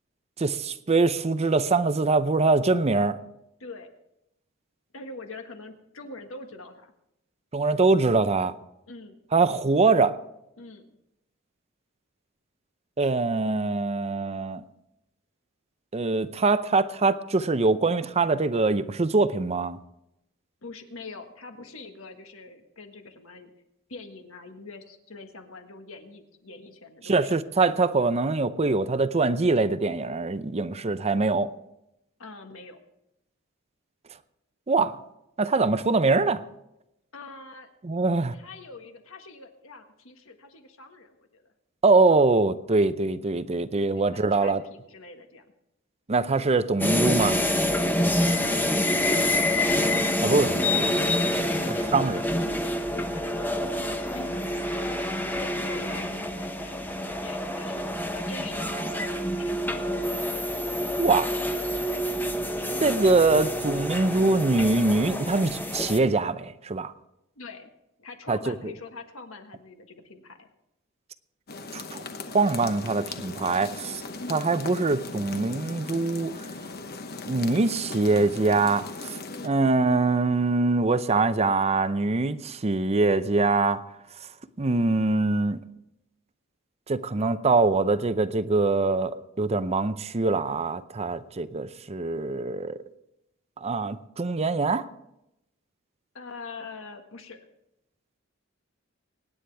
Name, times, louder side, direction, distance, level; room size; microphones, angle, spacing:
voice 1, 0.4-3.2 7.5-8.5 9.3-10.2 13.0-14.6 15.9-19.8 27.1-31.5 34.7-35.0 35.4-36.4 37.8-38.3 41.8-44.6 46.1-47.4 50.2-50.9 51.9-52.2 61.0-61.3 62.8-66.9 68.3-68.7 71.7-72.0 72.3-74.0 74.3-76.4 77.3-79.2 79.4-83.8 84.6-85.6 86.9-92.8 93.6-94.8, right 3 dB, 30° right, 0.6 m, -23 dB
voice 2, 4.9-6.9 8.9-9.2 10.6-10.9 20.6-23.5 23.9-27.4 32.2-32.8 37.1-37.7 38.3-41.4 43.9-45.4 48.2-49.1 51.4-59.8 67.3-67.7 68.0-70.5 74.2-74.5 79.3-79.7 96.1-97.5, left 3 dB, 75° left, 1.6 m, -44 dB
sound 1, 46.8-66.0, left 1 dB, 10° left, 0.9 m, -27 dB
sound 2, 71.5-79.5, left 3 dB, 50° left, 0.9 m, -38 dB
24.0 x 9.9 x 3.4 m
head